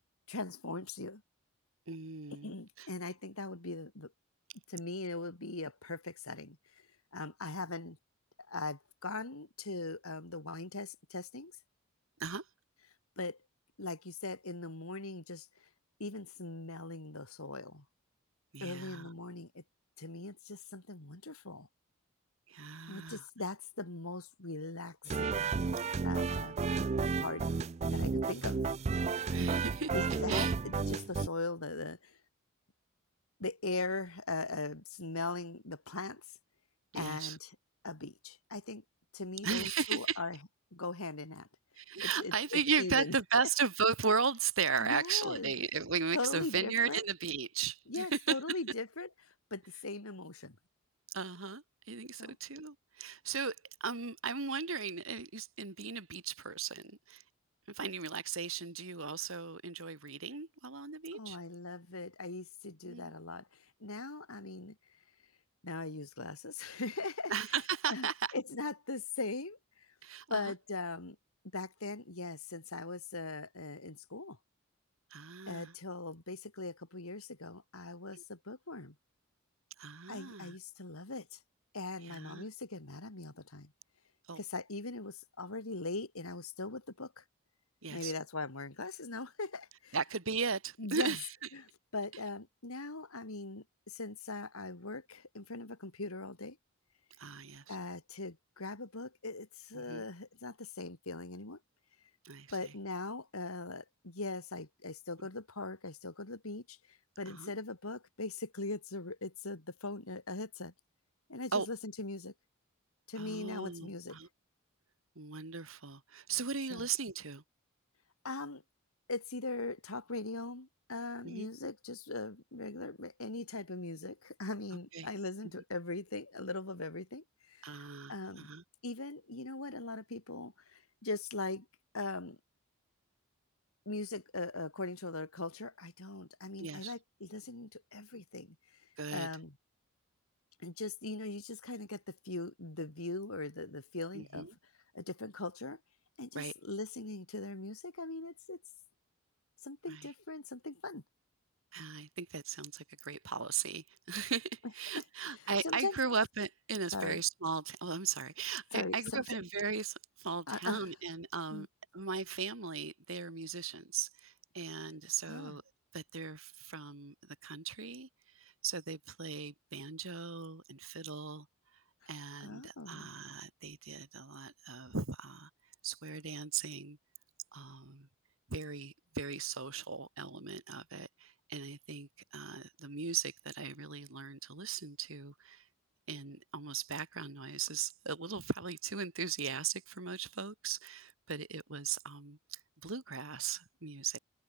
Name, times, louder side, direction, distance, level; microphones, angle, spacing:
voice 1, 0.3-1.2 2.4-4.1 4.7-6.6 7.1-8.0 8.5-11.5 13.2-13.4 13.8-15.5 16.0-17.8 18.6-19.6 20.0-21.7 22.9-25.5 26.0-26.6 27.2-27.4 27.9-28.6 29.9-32.2 33.4-36.2 36.9-37.5 37.8-38.8 39.1-40.4 40.7-41.5 42.0-43.5 44.8-45.5 46.1-47.0 47.9-49.1 49.5-50.6 52.2-52.4 61.1-63.5 63.8-64.7 65.6-67.3 67.9-68.1 68.3-69.6 70.3-71.2 71.5-74.4 75.5-78.9 80.1-81.3 81.7-83.7 84.4-87.2 87.9-90.0 90.8-91.2 91.5-91.7 91.9-96.6 97.7-101.6 102.5-106.8 107.2-110.7 111.3-112.3 113.1-114.2 116.7-116.9 118.2-118.6 119.1-127.8 128.1-128.5 128.8-131.7 131.9-132.4 133.9-138.5 139.1-139.5 140.6-144.5 144.9-145.8 146.2-148.6 149.6-151.0 155.0-155.3 155.6-156.0 156.9-157.2 158.7-159.2 160.5-160.8 161.5-161.7 165.2-165.6 172.4-173.1, left 3 dB, 85° left, 2.9 m, -40 dB
voice 2, 1.9-2.5 2.8-2.9 12.2-12.4 18.5-19.1 22.5-23.2 29.3-29.9 30.3-30.5 36.9-37.4 39.4-40.2 41.8-48.4 51.1-53.6 53.8-57.2 57.7-61.4 62.9-63.1 67.3-68.3 70.0-70.5 75.1-75.7 78.1-78.2 79.8-80.6 82.0-82.5 84.3-84.4 87.8-88.1 89.9-91.3 97.2-97.8 99.7-100.0 102.2-102.7 107.3-107.5 111.5-111.7 113.2-114.3 115.2-117.4 121.2-121.5 124.9-125.1 127.6-128.6 136.6-136.9 139.0-139.3 144.1-144.5 146.3-146.5 149.9-150.1 151.7-161.7 161.9-165.6 165.9-167.1 167.4-168.1 168.4-171.5 172.1-175.5 175.8-177.0 177.5-178.1 178.5-185.6 186.1-194.2, right 5 dB, 70° right, 2.0 m, -37 dB
sound 1, 25.1-31.3, right 4 dB, 30° right, 0.3 m, -32 dB
head